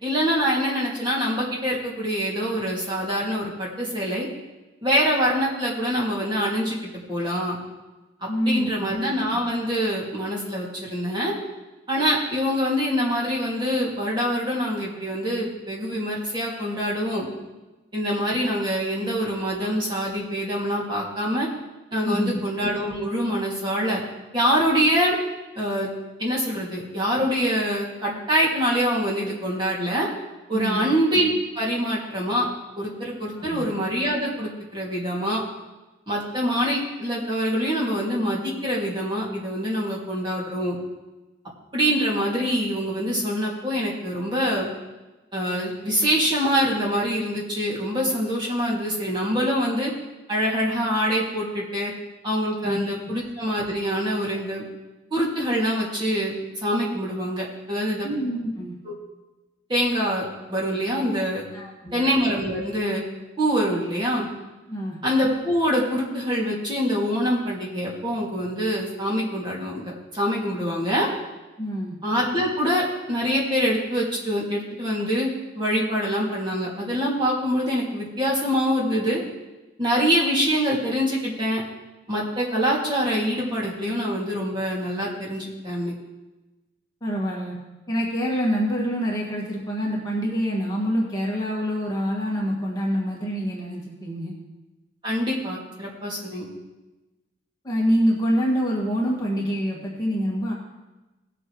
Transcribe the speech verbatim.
இல்லன்னா நான் என்ன நெனச்சேன்னா, நம்ம கிட்ட இருக்கக்கூடிய ஏதோ ஒரு சாதாரண ஒரு பட்டு சேலை, வேற வர்ணத்துல கூட நம்ம வந்து அணிஞ்சுக்கிட்டு போலாம். ம். அப்டின்ற மாரி தான் நான் வந்து மனசுல வச்சிருந்தேன். ஆனா, இவங்க வந்து இந்த மாதிரி வந்து வருடா வருடம் நாங்க இப்டி வந்து வெகு விமர்சையா கொண்டாடுவோம். இந்த மாரி நாங்க எந்த ஒரு மதம், சாதி, பேதம்லாம் பாக்காம, நாங்க வந்து ம். கொண்டாடுவோம் முழு மனசால. யாருடைய அ என்ன சொல்றது? யாருடைய கட்டாயத்தினாலயும் அவங்க வந்து இது கொண்டாடல. ஒரு ம். அன்பின் பரிமாற்றமா, ஒருத்தருக்கு ஒருத்தர் ஒரு மரியாதை குடுத்துக்கிற விதமா, மத்த மாநிலத்தவர்களையும் நம்ம வந்து மதிக்கிற விதமா, இத வந்து நாங்க கொண்டாடுறோம். அப்டின்ற மாதிரி இவங்க வந்து சொன்னப்போ, எனக்கு ரொம்ப அ விசேஷமா இருந்த மாரி இருந்துச்சு. ரொம்ப சந்தோஷமா இருந்தது. சரி நம்மளும் வந்து அழகழகா ஆடை போட்டுட்டு, அவங்களுக்கு அந்த ம். புடிச்ச மாதிரியான ஒரு இந்த குருத்துகள்லாம் வச்சு சாமி கும்பிடுவாங்க. அதாவது இந்த ம். தேங்கா வரும் இல்லையா? அந்த தென்னை மரம்லருந்து பூ வரும் இல்லையா? ஆ. அந்த பூவோட குருத்துகள் வச்சு இந்த ஓணம் பண்டிகை அப்போ அவங்க வந்து சாமி கொண்டாடுவாங்க. சாமி கும்பிடுவாங்க. ம். அத கூட நெறைய பேர் எடுத்து வச்சுட்டு வ எடுத்துட்டு வந்து வழிபாடெல்லாம் பண்ணாங்க. அதெல்லாம் பார்க்கும்பொழுது எனக்கு வித்தியாசமாவும் இருந்தது. நெறைய விஷயங்கள் தெரிஞ்சுக்கிட்டேன். மத்த கலாச்சார ஈடுபாடுகளையும் நான் வந்து ரொம்ப நல்லா தெரிஞ்சுக்கிட்டேன் அன்னைக்கு. பரவால்ல. ஏன்னா கேரளா நண்பர்களும் நெறைய கிடைச்சிருப்பாங்க. அந்த பண்டிகைய நாமளும் கேரளாவுல ஒரு ஆளா நம்ம கொண்டாடின மாதிரி நீங்க நெனச்சிருப்பீங்க. கண்டிப்பா. சிறப்பா சொன்னீங்க. அ நீங்க கொண்டாடின ஒரு ஓணம் பண்டிகைய பத்தி நீங்க ரொம்ப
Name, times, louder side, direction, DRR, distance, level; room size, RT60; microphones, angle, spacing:
voice 1, 0.0-4.3 4.8-7.6 8.2-11.3 11.9-17.3 17.9-21.5 21.9-24.0 24.3-25.2 25.6-25.9 26.2-30.1 30.5-32.5 32.8-35.4 36.1-40.8 41.7-44.7 45.3-49.9 50.3-51.9 52.2-54.6 55.1-56.3 56.6-58.1 58.9-59.0 59.7-61.4 61.9-63.0 63.4-64.3 65.0-71.1 72.0-75.3 75.5-79.2 79.8-81.6 82.1-85.9 95.0-96.5, equal, 25° right, -4 dB, 2.5 m, -25 dB
voice 2, 8.3-8.9 22.0-22.4 30.5-30.9 33.4-33.7 52.6-52.8 58.0-58.7 61.5-62.1 64.7-65.0 71.6-72.0 87.0-87.6 87.9-94.4 97.6-100.5, equal, 20° left, -4 dB, 2.0 m, -26 dB
18.0 x 7.9 x 3.2 m, 1.1 s
head